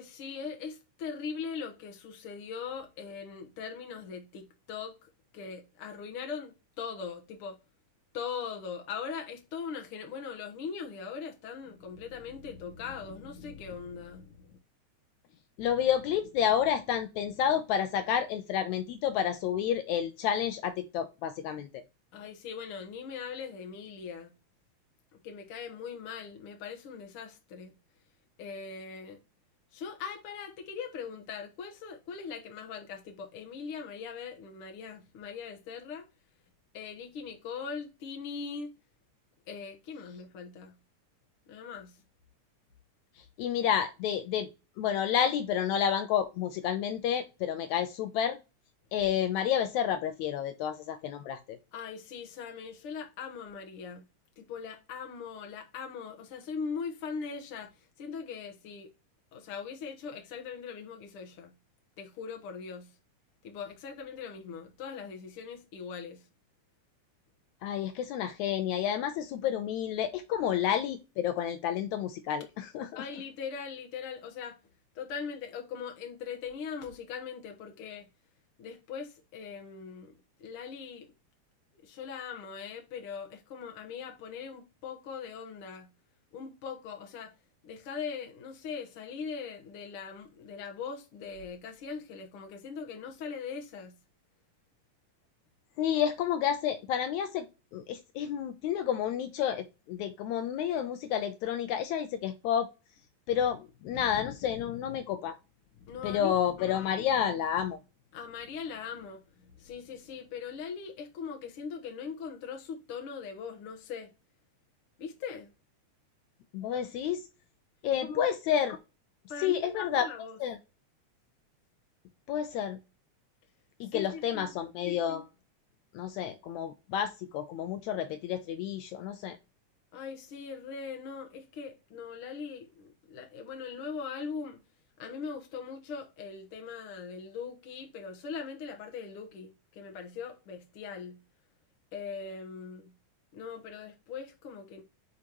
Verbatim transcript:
Sí, es terrible lo que sucedió en términos de TikTok, que arruinaron todo, tipo, todo. Ahora es toda una generación. Bueno, los niños de ahora están completamente tocados, no sé qué onda. Los videoclips de ahora están pensados para sacar el fragmentito para subir el challenge a TikTok, básicamente. Ay, sí, bueno, ni me hables de Emilia, que me cae muy mal, me parece un desastre. Eh, yo, ay, pará, te quería preguntar, ¿cuál, so, cuál es la que más bancas? Tipo, Emilia, María, Be María, María Becerra, eh, Nicki Nicole, Tini, eh, ¿quién más me falta? Nada más. Y mira, de, de, bueno, Lali, pero no la banco musicalmente, pero me cae súper. Eh, María Becerra prefiero de todas esas que nombraste. Ay, sí, Same, yo la amo a María. Tipo, la amo, la amo. O sea, soy muy fan de ella. Siento que si, o sea, hubiese hecho exactamente lo mismo que hizo ella. Te juro por Dios. Tipo, exactamente lo mismo. Todas las decisiones iguales. Ay, es que es una genia y además es súper humilde. Es como Lali, pero con el talento musical. Ay, literal, literal. O sea, totalmente, como entretenida musicalmente, porque después eh, Lali, yo la amo, ¿eh? Pero es como, amiga, poner un poco de onda. Un poco, o sea, deja de, no sé, salir de, de, la, de la voz de Casi Ángeles. Como que siento que no sale de esas. Sí, es como que hace, para mí hace, es, es, tiene como un nicho de como medio de música electrónica. Ella dice que es pop, pero nada, no sé, no, no me copa. No, pero, pero María la amo. A María la amo, sí, sí, sí, pero Lali es como que siento que no encontró su tono de voz, no sé. ¿Viste? ¿Vos decís? Eh, puede ser, sí, es verdad, puede ser. Puede ser. Y que los temas son medio, no sé, como básicos, como mucho repetir estribillo, no sé. Ay, sí, re, no, es que, no, Lali, la, bueno, el nuevo álbum, a mí me gustó mucho el tema del Duki, pero solamente la parte del Duki, que me pareció bestial. Eh, no, pero después como que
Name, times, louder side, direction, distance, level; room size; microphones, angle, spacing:
voice 1, 0.0-7.6 8.1-14.6 22.1-24.3 25.1-27.7 28.4-29.2 29.7-36.1 36.7-38.7 39.5-40.7 41.5-41.9 51.7-54.1 54.4-58.9 59.3-61.5 62.0-62.9 63.4-66.2 73.0-74.6 75.0-78.1 78.6-80.1 80.4-81.1 81.7-85.9 86.3-87.3 87.6-93.9 105.8-106.3 108.1-114.1 115.0-115.5 118.0-118.3 119.3-120.4 123.9-124.5 129.9-134.6 135.0-141.2 141.9-142.9 143.3-144.8, left 6 dB, 55° left, 1.8 m, -40 dB
voice 2, 15.6-21.8 43.4-44.5 44.8-48.4 48.9-51.6 67.6-73.0 95.8-97.5 97.7-102.7 103.3-105.4 106.0-107.8 116.5-117.2 117.8-118.8 119.4-120.1 120.4-120.6 122.3-122.8 123.8-125.3 125.9-129.4, left 9 dB, 80° left, 1.9 m, -30 dB
9.7 x 3.6 x 3.0 m
omnidirectional pair, 3.5 m